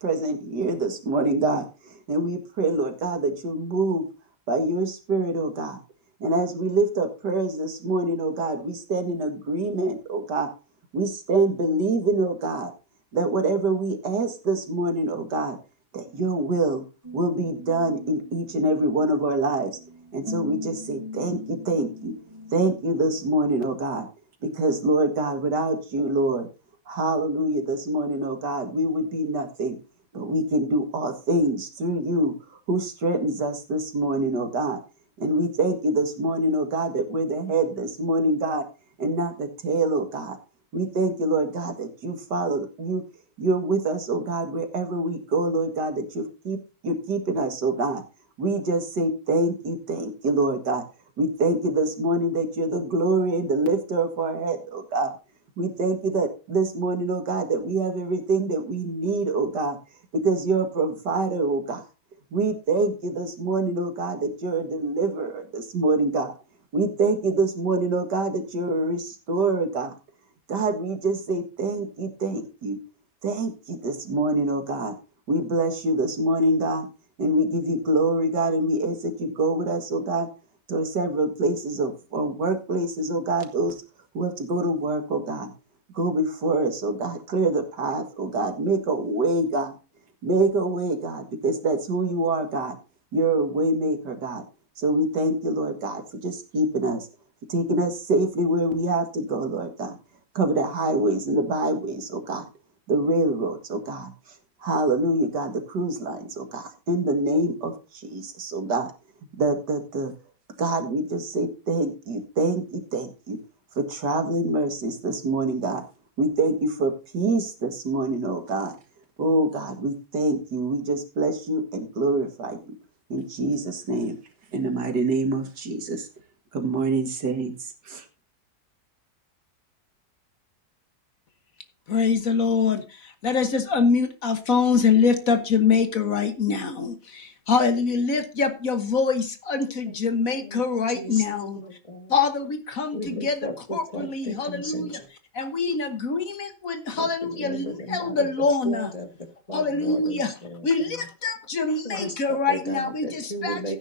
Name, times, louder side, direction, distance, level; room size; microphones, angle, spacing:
voice 1, 0.0-4.1 4.5-5.8 6.2-10.5 10.9-12.7 13.1-15.6 15.9-16.8 17.1-19.8 20.1-22.1 22.5-24.1 24.4-26.5 26.9-29.8 30.1-32.3 32.7-34.8 35.2-38.6 39.0-40.4 40.7-43.0 43.4-46.6 46.8-48.0 48.4-50.8 51.2-55.1 55.6-59.8 60.1-61.8 62.3-66.3 66.7-69.9 70.5-72.8 73.2-75.0 75.3-76.9 77.2-80.3 80.7-83.8 84.1-85.5 85.9-89.7 90.2-92.8 93.1-94.4 94.8-97.1 97.5-100.0 100.4-102.4 102.9-104.1 104.6-108.9 109.4-110.1 110.6-113.4 113.8-115.8 116.2-118.7 119.2-122.7 123.1-124.2 124.5-126.1 126.5-128.0, right 2 dB, 75° right, 2.4 m, -25 dB
sound 1, 17.0-23.4, left 3 dB, 20° right, 1.4 m, -40 dB
voice 2, 131.9-141.6 142.1-145.0 145.3-148.9 149.5-150.3 150.6-153.6, left 5 dB, 55° left, 1.6 m, -24 dB
voice 3, 139.8-142.1 142.9-145.1 147.0-148.3 148.6-149.1 149.5-150.7 151.8-152.2 152.5-153.8, equal, 20° left, 1.8 m, -35 dB
16.0 x 9.5 x 2.7 m
omnidirectional pair, 1.8 m